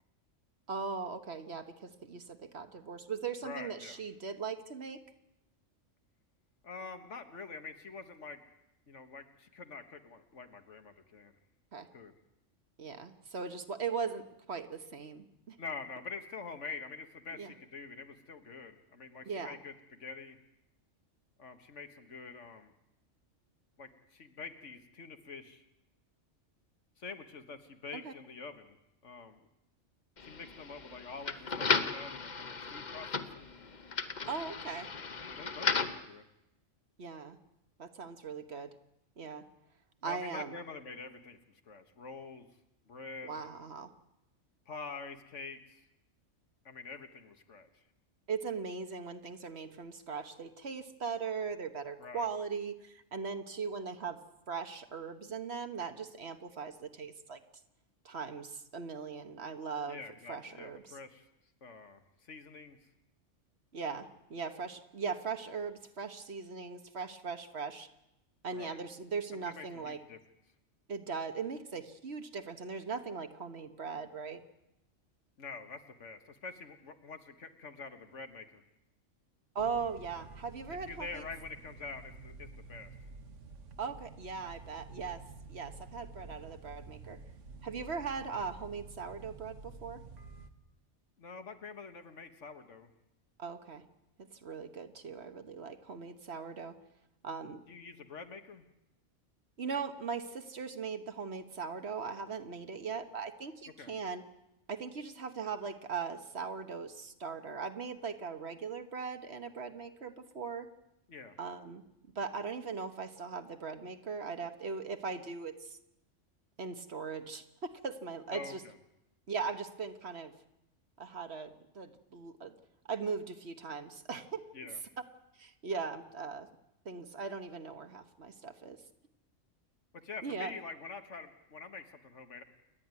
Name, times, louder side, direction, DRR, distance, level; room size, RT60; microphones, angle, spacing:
voice 1, 0.7-5.0 11.7-11.9 12.8-15.6 17.3-17.5 19.3-19.6 27.9-28.1 34.3-34.9 37.0-37.4 37.8-38.7 39.2-39.4 40.0-40.6 43.2-43.9 48.3-54.2 54.5-57.4 58.0-60.0 60.3-61.0 63.7-67.9 68.4-70.0 70.9-74.4 79.5-81.2 83.8-85.2 85.5-87.2 87.6-90.0 93.4-93.8 94.4-96.7 97.2-97.6 99.6-104.2 104.7-110.7 111.4-111.8 112.1-115.8 116.6-118.6 119.3-120.3 121.0-122.5 122.9-124.7 125.3-126.5 126.8-128.8 130.2-130.5, right 5 dB, 60° right, 9 dB, 1.5 m, -39 dB
voice 2, 3.4-4.0 6.6-8.4 8.9-11.3 11.9-12.1 15.6-20.4 21.4-22.7 23.8-25.6 27.0-28.8 29.0-29.5 30.2-33.5 35.3-36.3 40.1-41.4 41.7-42.5 42.9-43.4 44.7-45.8 46.7-47.8 52.0-52.3 59.9-61.3 61.6-62.8 68.5-68.8 69.3-70.2 75.4-78.6 80.8-82.9 91.2-92.9 97.7-98.7 103.8-103.9 111.1-111.4 118.3-118.8 124.5-124.8 129.9-132.4, left 4 dB, 70° left, 7 dB, 1.8 m, -46 dB
sound 1, 30.2-36.0, left 5 dB, 40° left, 1.0 m, -35 dB
sound 2, 79.6-90.5, right 3 dB, 75° right, 1.7 m, -50 dB
28.0 x 11.0 x 9.6 m, 0.89 s
omnidirectional pair, 1.3 m